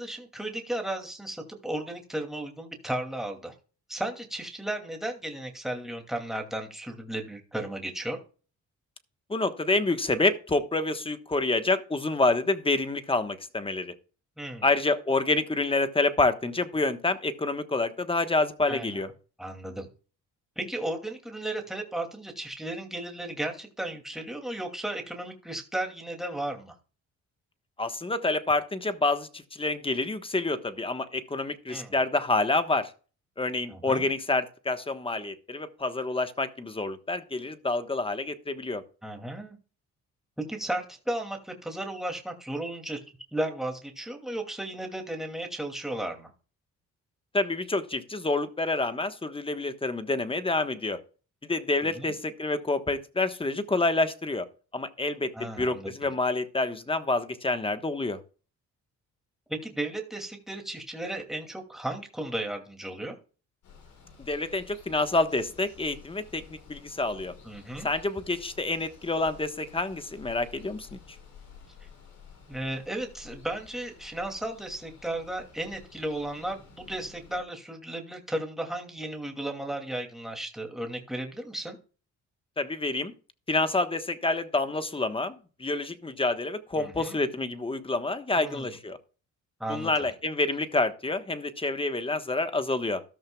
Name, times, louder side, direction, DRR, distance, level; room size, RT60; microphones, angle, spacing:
voice 1, 0.0-3.5 3.9-8.2 14.4-14.7 18.7-19.0 19.4-19.9 20.6-26.7 31.7-32.0 33.7-34.0 39.0-39.5 40.4-43.0 43.3-46.3 51.8-52.1 55.3-56.1 59.5-63.1 67.4-67.9 72.5-81.8 86.8-87.2 88.4-88.7 89.6-90.1, right 1 dB, ahead, 2 dB, 2.6 m, -34 dB
voice 2, 9.3-13.9 14.6-19.1 27.8-32.9 33.4-38.8 47.3-51.0 51.4-54.5 54.7-58.2 64.2-67.3 67.8-71.0 82.6-83.1 83.5-89.0 89.7-93.0, left 2 dB, 20° left, 9 dB, 1.3 m, -28 dB
Water, 63.6-77.4, left 6 dB, 75° left, 5.6 m, -51 dB
13.5 x 12.5 x 2.3 m, 0.37 s
cardioid pair, 90°, 30 cm